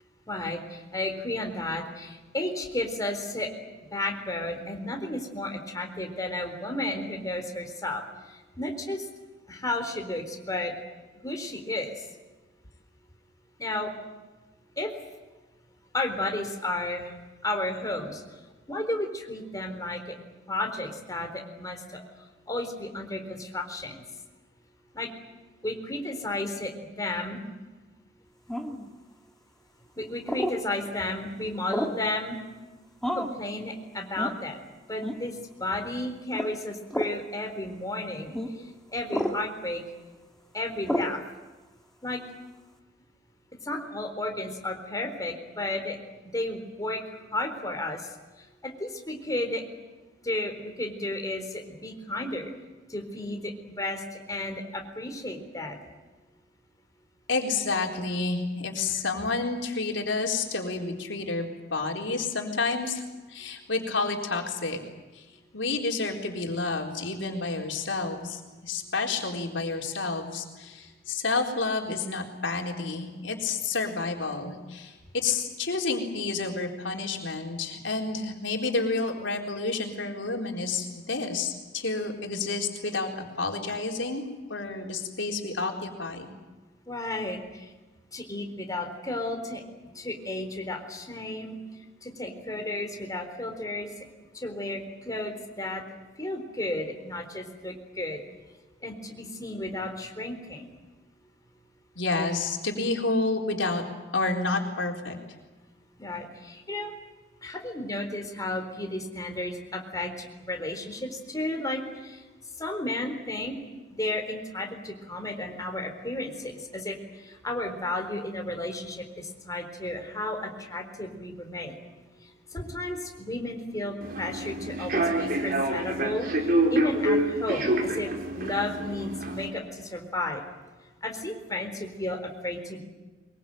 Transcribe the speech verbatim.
Right, I agree on that. Age gives us uh, backbone, and nothing is more attractive than a woman who knows herself. Not just how she looks, but who she is. Now, if our bodies are our homes, why do we treat them like projects that must always be under constructions? Like, we criticize them, Hmm? we, we criticize them, remodel them, Huh? complain about Hmm? them. But Hmm? this body carries us through every morning, Hmm? every heartbreak, every laugh. Like, it's not all organs are perfect, but they work hard for us. At least we could do we could do is be kinder to feed, rest, and appreciate that. Exactly. If someone treated us the way we treat our bodies sometimes, we'd call it toxic. We deserve to be loved even by ourselves, especially by ourselves. Self love is not vanity, it's survival. It's choosing peace over punishment. And maybe the real revolution for women is this to exist without apologizing for the space we occupy. Right. To eat without guilt, to age without shame, to take photos without filters, to wear clothes that feel good, not just look good, and to be seen without shrinking. Yes, to be whole without or not perfect. Right. You know, have you noticed how beauty standards affect relationships too? Like, some men think they're entitled to comment on our appearances as if our value in a relationship is tied to how attractive we remain. Sometimes women feel pressure to always be presentable, even at home, as if love needs makeup to survive. I've seen friends who feel afraid to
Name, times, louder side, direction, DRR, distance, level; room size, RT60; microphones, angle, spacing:
voice 1, 0.3-3.5 3.9-8.0 8.6-9.1 9.5-10.7 11.2-11.9 13.6-13.9 14.8-14.9 15.9-17.1 17.4-18.2 18.7-20.0 20.5-21.8 22.5-24.0 24.9-25.1 25.6-26.7 27.0-27.4 30.0-32.4 33.2-34.6 34.9-35.3 35.6-38.4 38.9-39.8 40.5-41.2 42.0-42.2 43.7-46.0 46.3-47.0 47.3-48.1 48.8-49.6 50.2-52.5 52.9-54.0 54.3-55.8 86.9-87.7 88.1-89.6 89.9-91.6 92.0-93.9 94.4-95.8 96.2-98.2 98.8-100.7 106.0-106.9 107.4-112.2 112.6-113.5 113.9-121.8 122.5-130.4 131.0-132.8, left 2 dB, 20° left, 4 dB, 4.0 m, -33 dB
sound 1, 28.5-28.9 30.3-30.6 31.7-32.0 33.0-33.4 34.2-34.4 35.0-35.2 36.3-36.5 36.9-37.2 38.3-38.5 39.1-39.4 40.9-41.2, equal, 5° left, 2.0 m, -29 dB
voice 2, 57.3-64.8 65.1-65.3 65.5-84.2 84.5-86.3 102.0-103.8 104.1-105.2, left 3 dB, 80° left, 2 dB, 4.1 m, -30 dB
Human voice / Subway metro underground, 124.0-129.5, right 1 dB, 55° right, 4.0 m, -27 dB
23.5 x 22.5 x 9.1 m, 1.2 s
head